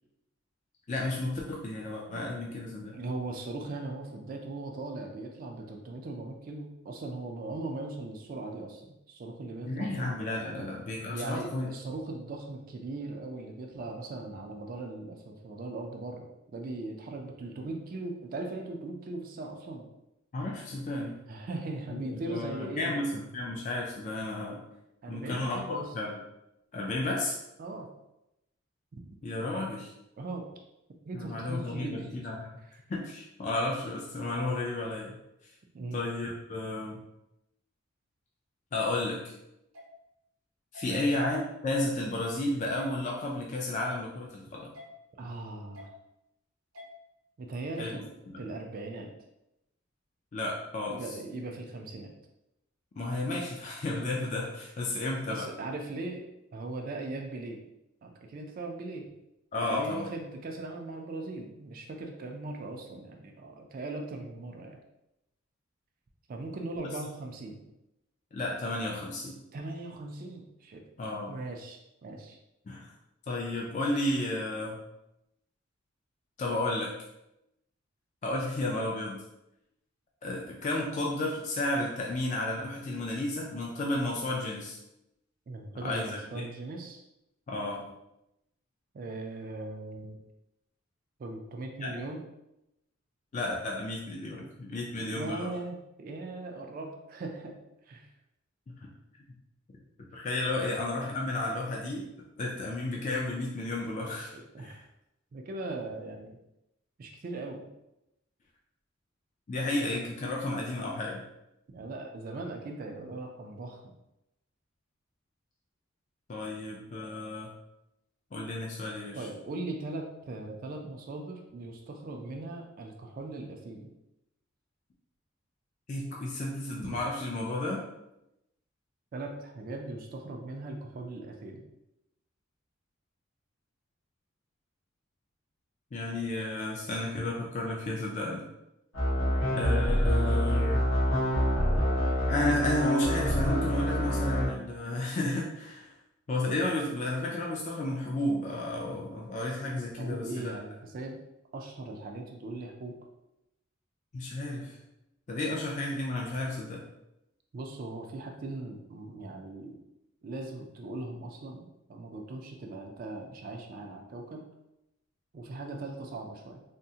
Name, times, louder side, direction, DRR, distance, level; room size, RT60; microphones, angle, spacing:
voice 1, 0.9-3.0 9.7-11.7 20.3-21.2 21.9-24.6 25.1-26.1 26.7-27.4 29.2-29.9 31.1-32.5 32.9-35.2 35.9-37.0 38.7-39.3 40.7-44.7 47.8-48.0 48.3-48.4 50.3-51.0 53.0-55.5 59.5-60.1 68.3-69.4 71.0-71.4 72.7-72.9 73.3-74.8 76.4-76.9 78.2-79.2 80.2-84.8 85.8-86.4 87.5-87.8 91.8-91.9 93.3-95.5 98.7-98.9 100.1-102.1 102.4-104.8 109.5-111.2 116.3-117.5 118.3-119.2 125.9-127.8 135.9-138.4 139.6-140.9 142.3-145.9 146.3-150.5 154.1-154.8 155.3-156.8, left 2 dB, 35° left, -2 dB, 0.4 m, -32 dB
voice 2, 2.9-10.7 11.1-19.9 21.3-23.1 25.0-25.9 27.6-27.9 30.2-30.5 31.1-32.2 35.7-36.0 40.8-41.2 45.2-45.9 47.4-48.1 48.4-49.1 50.9-52.1 55.3-56.2 56.5-57.6 58.0-59.0 59.6-64.8 66.3-67.6 69.5-70.8 71.3-72.4 85.5-87.0 88.9-90.2 91.2-92.2 95.0-97.6 97.9-98.1 100.5-100.8 104.3-104.7 105.3-106.4 107.0-107.7 111.7-113.8 119.1-123.9 126.8-127.0 129.1-131.6 139.2-139.6 150.0-151.2 151.5-152.9 157.5-159.8 160.2-164.5 165.3-166.6, right 2 dB, 45° right, 2 dB, 0.3 m, -39 dB
sound 1, 39.7-39.9 40.7-40.9 41.7-41.9 42.7-42.9 43.7-43.9 44.7-44.9 45.7-45.9 46.7-46.9 47.8-47.9, left 1 dB, 85° right, 0.8 m, -47 dB
sound 2, 138.9-144.5, equal, 75° left, 1.2 m, -26 dB
3.5 x 2.0 x 2.7 m, 0.87 s
head